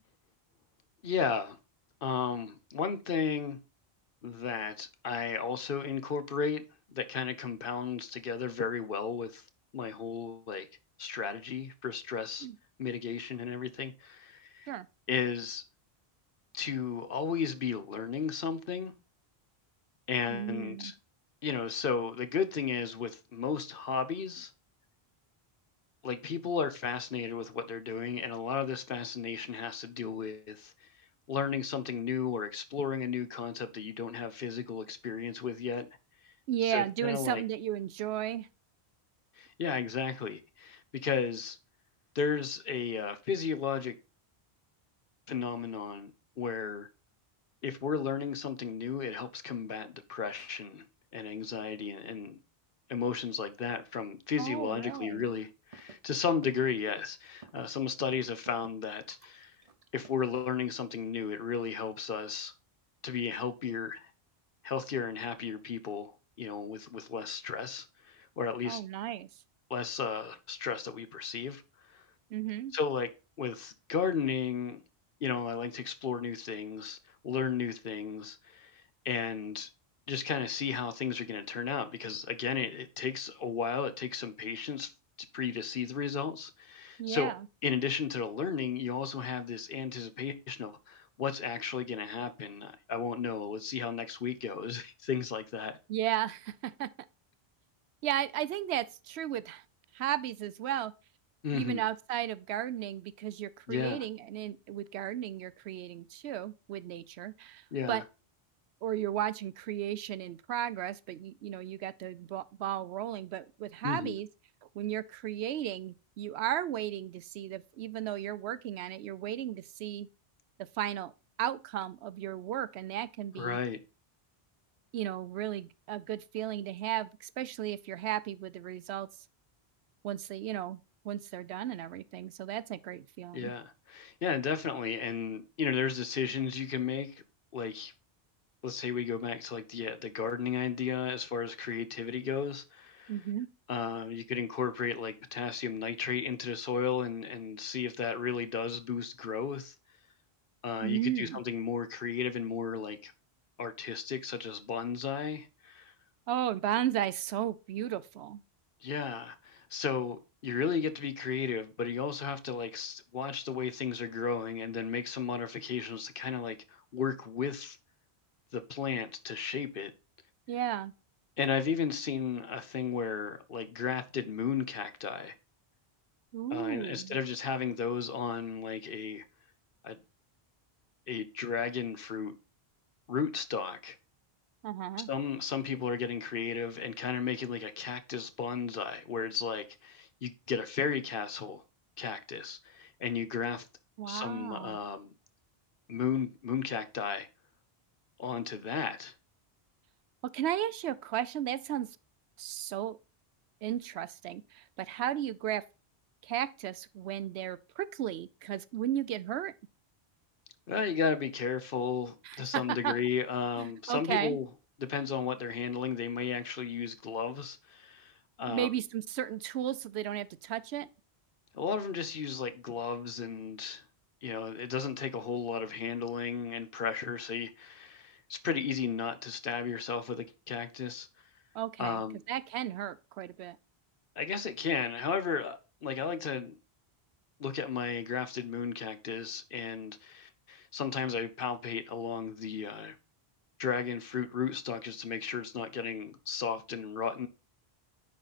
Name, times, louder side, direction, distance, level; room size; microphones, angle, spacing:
voice 1, 1.0-1.6 2.0-3.6 4.2-6.6 6.9-9.4 9.7-10.7 11.0-12.5 12.8-14.7 15.1-15.6 16.5-18.9 20.1-20.9 21.4-24.5 26.0-30.9 31.3-35.9 36.2-36.3 36.6-37.4 39.4-41.6 42.1-44.0 45.3-46.1 46.4-46.9 47.6-50.9 51.1-52.4 52.9-59.5 59.9-62.5 63.0-64.1 64.6-66.1 66.4-68.8 69.7-71.6 71.9-72.0 72.7-73.1 73.4-74.8 75.2-77.0 77.2-79.7 80.1-84.9 85.2-87.3 87.6-95.8 101.4-101.8 103.7-104.0 107.7-108.0 113.8-114.2 123.4-123.8 133.3-137.2 137.5-137.9 138.6-143.1 143.7-149.7 150.6-153.1 153.6-155.9 158.8-167.8 168.5-169.9 171.4-175.3 176.5-179.2 179.8-180.0 181.1-182.3 183.1-184.0 185.1-191.6 192.0-193.7 194.1-195.1 195.9-197.3 198.2-199.1 210.7-214.5 214.8-218.7 221.5-223.8 224.2-231.1 231.8-232.2 234.2-236.6 237.4-242.9 243.6-247.3, left 7 dB, 60° left, 1.0 m, -34 dB
voice 2, 20.3-20.9 36.5-38.5 54.4-55.3 68.6-69.3 72.3-72.7 87.0-87.5 95.9-96.9 98.0-99.6 99.9-100.9 101.5-108.0 108.8-114.3 114.7-120.1 120.6-121.1 121.4-123.6 124.9-129.1 130.0-133.5 143.1-143.5 150.8-151.4 156.3-158.4 170.5-170.9 176.3-177.2 184.6-185.1 194.0-194.8 200.3-202.0 202.4-203.0 203.6-205.6 206.2-209.5 212.2-212.4 212.8-212.9 213.6-214.4 218.5-220.9 231.5-232.0 232.3-233.6, right 12 dB, 90° right, 0.8 m, -34 dB
sound 1, 55.2-55.3 55.7-56.0 56.4-56.5 57.4-57.6 58.0-58.7 59.1-60.2, right 5 dB, 40° right, 0.8 m, -51 dB
9.8 x 4.3 x 4.0 m
omnidirectional pair, 1.1 m